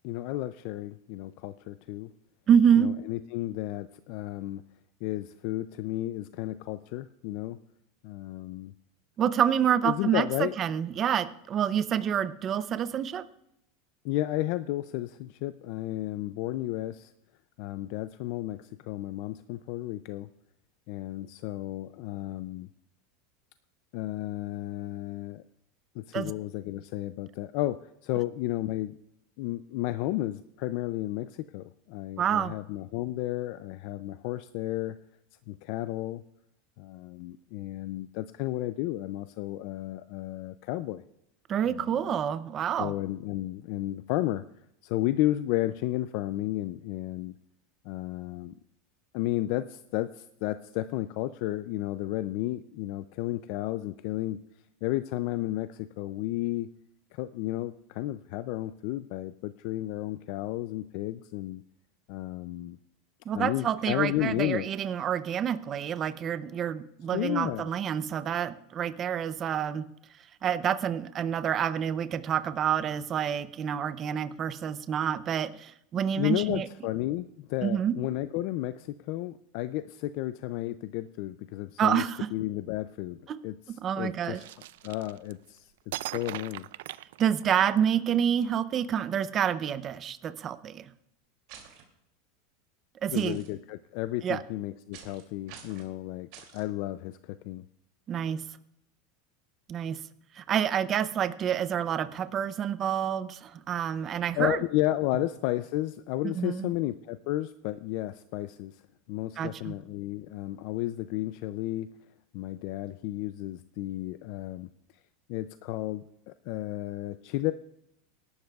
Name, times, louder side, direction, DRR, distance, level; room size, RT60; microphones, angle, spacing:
voice 1, 0.0-2.1 2.8-4.6 5.0-7.6 8.0-8.7 9.8-10.5 14.0-17.1 17.6-20.3 20.9-22.7 23.9-25.4 25.9-28.9 29.4-35.0 35.5-36.2 36.8-41.0 41.7-42.2 42.8-44.4 44.8-47.3 47.8-48.5 49.1-54.4 54.8-56.7 57.1-61.6 62.1-62.8 63.3-64.7 67.1-67.7 76.2-82.0 82.3-84.5 84.8-85.7 86.0-86.7 93.1-97.6 104.3-108.8 109.1-111.9 112.3-114.7 115.3-117.5, left 15 dB, 50° left, 13 dB, 0.3 m, -33 dB
voice 2, 2.5-2.9 9.2-13.2 26.1-26.3 32.2-32.5 41.5-42.9 63.3-69.8 70.4-76.7 77.6-78.0 81.8-82.3 83.3-83.4 83.8-84.4 87.2-90.9 93.0-93.4 94.2-94.4 98.1-98.4 99.7-100.0 100.4-104.6 106.2-106.7 109.4-109.7, right 9 dB, 25° right, 13 dB, 0.6 m, -28 dB
sound 1, 84.3-85.5 85.9-87.8, right 15 dB, 75° right, 0.3 m, -39 dB
sound 2, 91.5-91.8 93.2-93.5 94.9-95.2 95.5-95.9 96.3-96.6, right 8 dB, 55° right, 2.8 m, -48 dB
24.5 x 12.0 x 2.4 m, 0.80 s
supercardioid pair, 160°, 0 cm